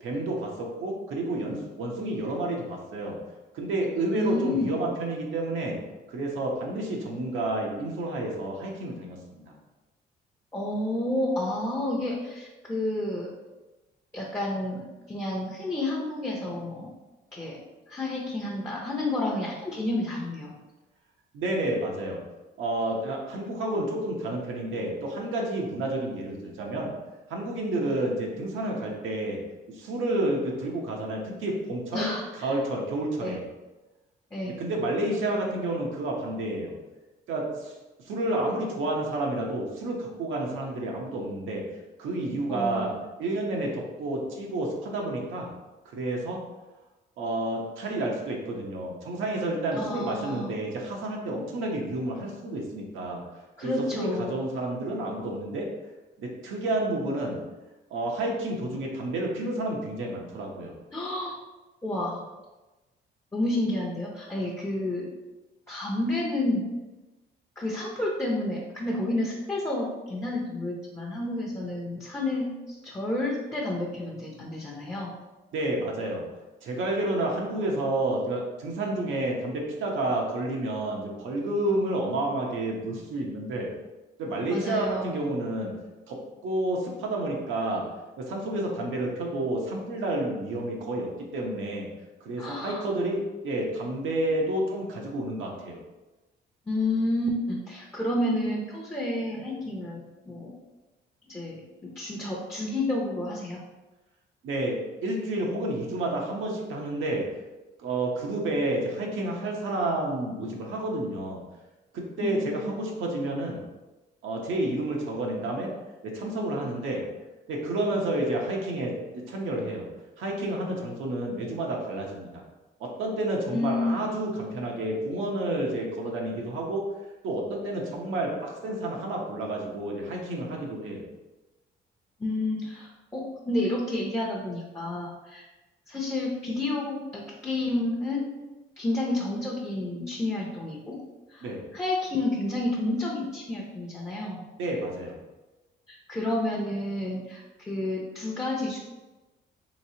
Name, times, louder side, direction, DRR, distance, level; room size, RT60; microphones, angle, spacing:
voice 1, 0.0-3.2 3.5-5.8 6.1-9.4 21.3-22.2 22.6-26.9 27.3-29.4 29.7-32.1 32.4-33.4 34.5-36.7 37.3-37.7 38.0-41.6 42.0-42.9 43.2-45.5 45.9-46.4 47.2-53.2 53.6-55.7 56.2-57.4 57.9-60.7 75.5-76.2 76.6-83.7 84.2-85.7 86.1-87.8 88.2-91.9 92.2-95.8 104.4-107.3 107.8-111.4 111.9-113.6 114.2-115.7 116.0-117.0 117.5-119.9 120.2-122.4 122.8-126.8 127.2-131.0 141.4-141.6 144.6-145.2, right 1 dB, 80° right, -1 dB, 0.8 m, -30 dB
voice 2, 4.1-4.7 10.5-13.3 14.1-16.9 17.3-17.6 17.9-20.6 31.9-32.5 33.2-33.4 34.3-34.5 42.5-43.0 49.7-50.5 53.6-54.4 60.9-61.4 61.8-62.2 63.3-65.1 65.7-66.7 67.6-75.1 84.5-85.2 92.4-92.9 96.7-100.5 101.3-103.6 112.2-112.8 123.5-124.0 132.2-135.4 135.9-138.3 138.8-141.0 141.3-144.5 145.9-148.8, left 1 dB, 15° left, -4 dB, 0.6 m, -30 dB
3.3 x 3.0 x 2.7 m, 1.1 s
cardioid pair, 90°, 20 cm